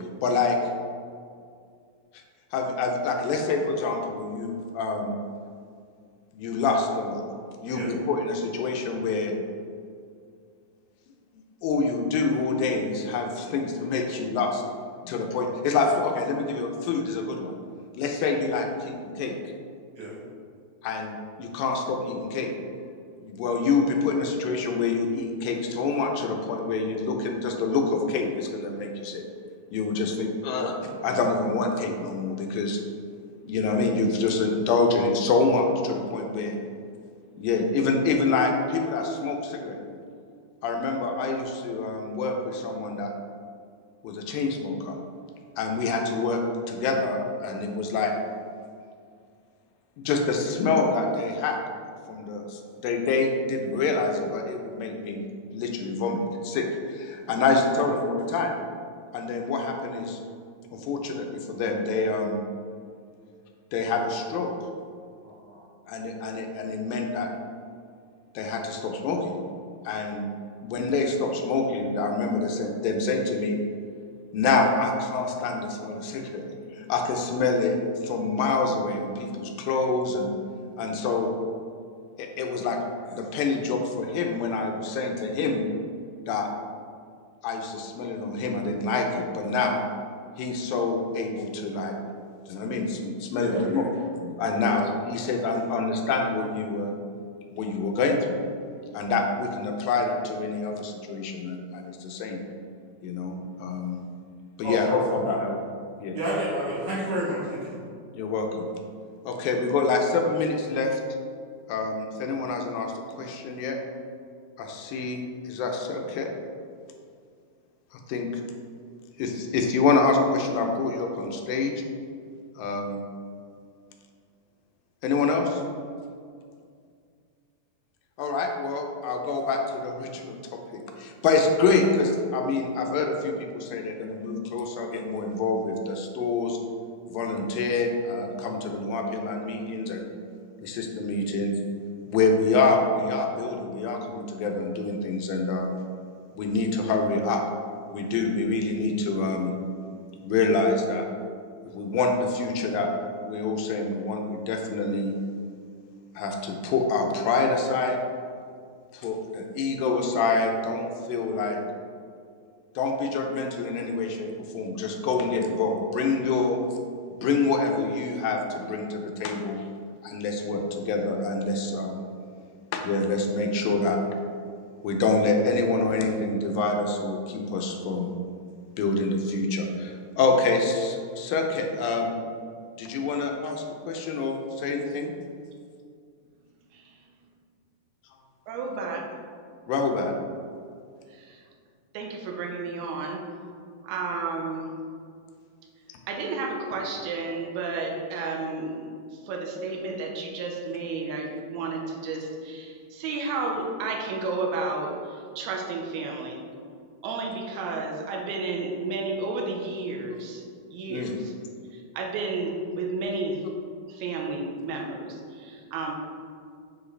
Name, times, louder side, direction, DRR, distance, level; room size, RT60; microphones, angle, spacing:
voice 1, 0.2-0.6 2.5-5.2 6.3-7.2 7.6-9.3 11.3-14.6 15.0-17.5 18.0-19.3 20.8-21.1 21.4-22.5 23.2-29.3 29.7-32.8 33.4-36.6 37.3-39.8 40.6-43.1 44.0-45.0 45.6-48.2 50.0-51.6 52.1-55.2 55.5-58.6 59.1-60.2 60.7-62.4 63.7-64.5 65.9-67.3 68.4-69.4 69.8-70.3 70.6-73.6 74.3-77.8 78.0-80.3 80.8-81.3 82.2-82.8 83.1-85.6 86.3-86.5 87.4-89.8 90.4-92.0 92.5-93.9 94.2-96.9 97.5-98.4 98.9-102.4 103.0-104.0 104.6-105.6 106.0-106.2 108.1-108.7 109.3-111.0 111.7-112.9 113.2-113.8 114.6-116.3 117.9-118.3 119.2-121.8 122.6-123.0 125.0-125.6 128.2-130.4 130.7-136.6 137.1-140.1 140.6-141.6 142.1-145.8 146.4-147.4 147.9-149.5 150.2-151.1 151.7-152.9 153.2-155.2 156.2-158.0 158.9-161.6 162.8-166.6 167.2-169.6 170.0-172.0 172.7-174.0 174.8-178.1 178.8-182.2 182.8-185.1 189.7-190.1 195.9-196.0 210.9-211.2, left 3 dB, 80° left, 3 dB, 2.1 m, -26 dB
voice 2, 65.2-65.7 93.4-94.0 94.5-94.8 104.6-105.5 106.1-107.8, right 1 dB, 65° right, -7 dB, 2.0 m, -31 dB
voice 3, 188.5-189.1 191.1-191.4 191.9-193.2 193.8-194.7 196.1-206.4 207.0-210.4 210.7-211.3 211.7-213.4 213.9-215.9, right 3 dB, 85° right, 1 dB, 2.6 m, -32 dB
7.0 x 4.7 x 3.2 m, 2.2 s
omnidirectional pair, 4.5 m